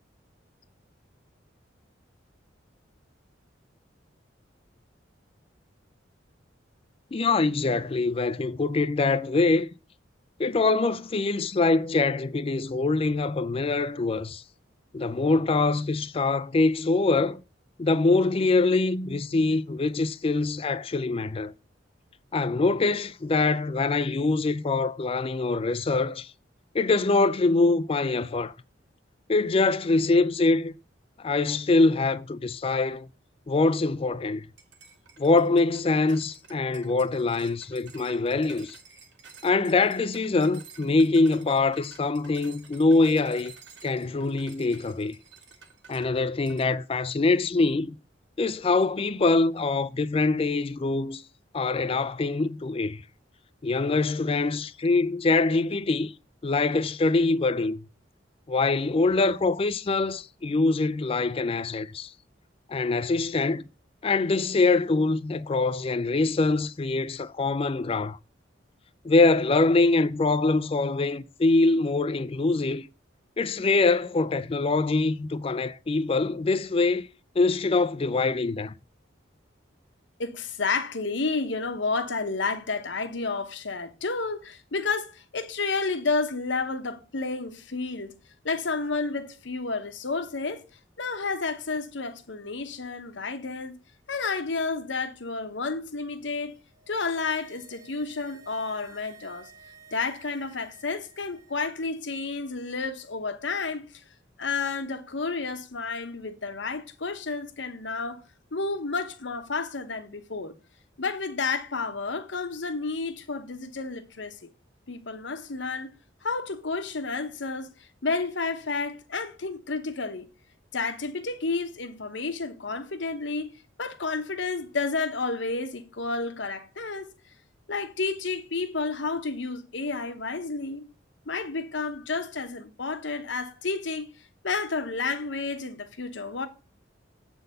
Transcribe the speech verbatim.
Yeah, exactly. When you put it that way, it almost feels like ChatGPT is holding up a mirror to us. The more task star takes over, the more clearly we see which skills actually matter. I've noticed that when I use it for planning or research, it does not remove my effort. It just reshapes it. I still have to decide what's important, what makes sense, and what aligns with my values. And that decision making apart is something no A I can truly take away. Another thing that fascinates me is how people of different age groups are adapting to it. Younger students treat ChatGPT like a study buddy, while older professionals use it like an asset, an assistant, and this shared tool across generations creates a common ground where learning and problem solving feel more inclusive. It's rare for technology to connect people this way instead of dividing them. Exactly, you know what? I like that idea of shared tool because it really does level the playing field. Like someone with fewer resources now has access to explanation, guidance, and ideas that were once limited to allied institution or mentors. That kind of access can quietly change lives over time, and a curious mind with the right questions can now move much more faster than before. But with that power comes the need for digital literacy. People must learn how to question answers, verify facts, and think critically. ChatGPT gives information confidently, but confidence doesn't always equal correctness. Like teaching people how to use A I wisely might become just as important as teaching math or language in the future. What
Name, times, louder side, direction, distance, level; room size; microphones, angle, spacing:
voice 1, 7.1-9.7 10.4-14.4 14.9-17.4 17.8-21.5 22.3-26.3 26.7-28.5 29.3-30.7 31.2-33.1 33.5-34.5 35.2-38.8 39.4-43.5 43.8-45.2 45.9-48.0 48.4-51.2 51.5-53.0 53.6-56.1 56.4-57.9 58.5-62.1 62.7-63.6 64.0-68.2 69.0-72.9 73.4-77.1 77.4-78.7, left 3 dB, 30° left, 0.4 m, -24 dB
sound 1, 34.6-46.1 46.5-46.7, right 5 dB, 70° right, 1.6 m, -51 dB
voice 2, 80.2-88.2 88.4-90.6 91.0-93.8 94.1-96.6 96.9-99.5 99.9-104.0 104.4-108.2 108.5-110.5 111.0-114.5 114.9-115.9 116.2-120.2 120.7-123.5 123.8-127.1 127.7-130.9 131.3-134.1 134.4-136.5, left 4 dB, 70° left, 1.0 m, -31 dB
sound 2, 96.6-102.0 102.3-102.4, right 4 dB, 20° right, 0.9 m, -53 dB
8.0 x 3.9 x 6.6 m
head